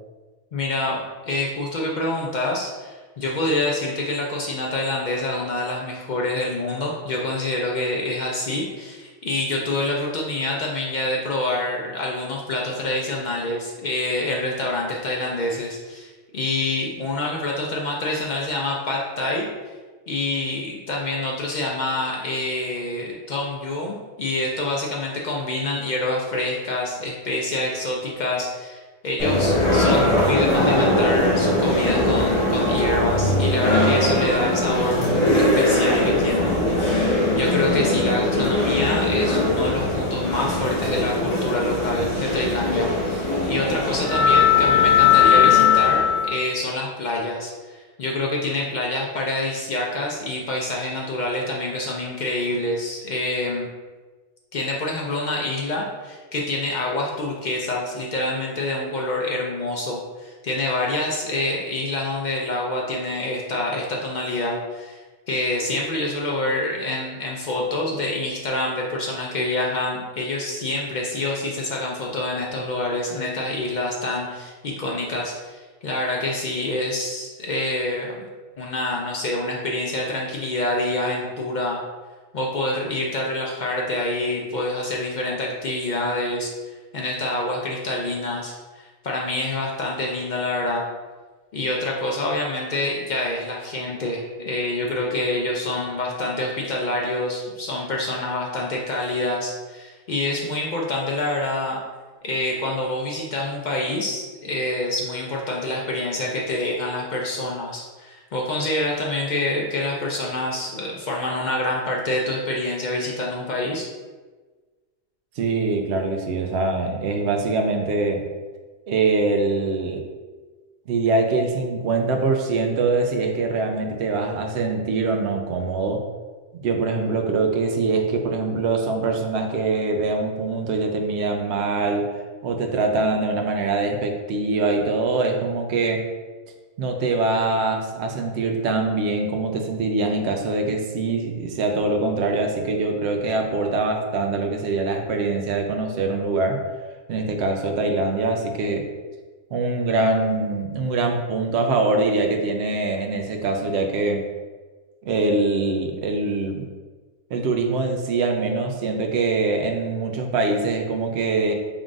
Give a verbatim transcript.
Mira, eh, justo que preguntas, yo podría decirte que la cocina tailandesa es una de las mejores del mundo. Yo considero que es así. Y yo tuve la oportunidad también ya de probar algunos platos tradicionales eh, en restaurantes tailandeses. Y uno de los platos más tradicionales se llama Pad Thai y también otro se llama eh, Tom Yum. Y esto básicamente combinan hierbas frescas, especias exóticas. Ellos son muy de condimentar sus comidas con, con hierbas y la verdad que eso le da el sabor especial que tiene. Yo creo que sí, la gastronomía es uno de los puntos más fuertes de la cultura local de Tailandia. Y otra cosa también que a mí me encantaría visitar eh, son las playas. Yo creo que tiene playas paradisíacas y paisajes naturales también que son increíbles. Eh, tiene, por ejemplo, una isla que tiene aguas turquesas, literalmente de un color hermoso. Tiene varias eh, islas donde el agua tiene esta, esta tonalidad que siempre yo suelo ver en, en fotos de Instagram de personas que viajan. Ellos siempre, sí o sí, se sacan fotos en estos lugares, en estas islas tan icónicas. La verdad que sí, es eh, una, no sé, una experiencia de tranquilidad y aventura. Vos podés irte a relajarte ahí, puedes hacer diferentes actividades en estas aguas cristalinas. Para mí es bastante linda, la verdad. Y otra cosa, obviamente, ya es la gente. Eh, yo creo que ellos son bastante hospitalarios, son personas bastante cálidas. Y es muy importante, la verdad, eh, cuando vos visitas un país, eh, es muy importante la experiencia que te dejan las personas. ¿Vos consideras también que, que las personas eh, forman una gran parte de tu experiencia visitando un país? Sí, claro que sí. O sea, es básicamente el, diría que el cincuenta por ciento de si es que realmente te vas a sentir o no cómodo. Yo, por ejemplo, creo que si es que, por ejemplo, son personas que de un punto ya te miran mal o te tratan de una manera despectiva y todo, es como que no te vas a sentir tan bien como te sentirías en caso de que sí sea todo lo contrario. Así que yo creo que aporta bastante a lo que sería la experiencia de conocer un lugar, en este caso Tailandia. Así que un gran, un gran punto a favor diría que tiene en ese caso, ya que el, el, el turismo en sí, al menos siento que en muchos países es como que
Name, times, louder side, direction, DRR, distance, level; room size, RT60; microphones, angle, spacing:
voice 1, 0.5-19.5 20.1-35.0 35.3-36.6 36.8-53.7 54.5-65.0 65.3-78.3 78.6-81.8 82.3-90.8 91.5-101.8 102.2-113.9, left 2 dB, 70° left, -2 dB, 0.4 m, -26 dB
sound 1, 29.2-46.3, left 3 dB, 30° left, 1.1 m, -20 dB
voice 2, 115.4-118.3 118.9-120.1 120.9-126.0 126.6-136.1 136.8-146.6 147.1-148.9 149.5-154.3 155.0-156.7 157.3-161.5, right 3 dB, 65° right, 4 dB, 0.8 m, -23 dB
3.7 x 3.7 x 2.4 m, 1.3 s
omnidirectional pair, 1.4 m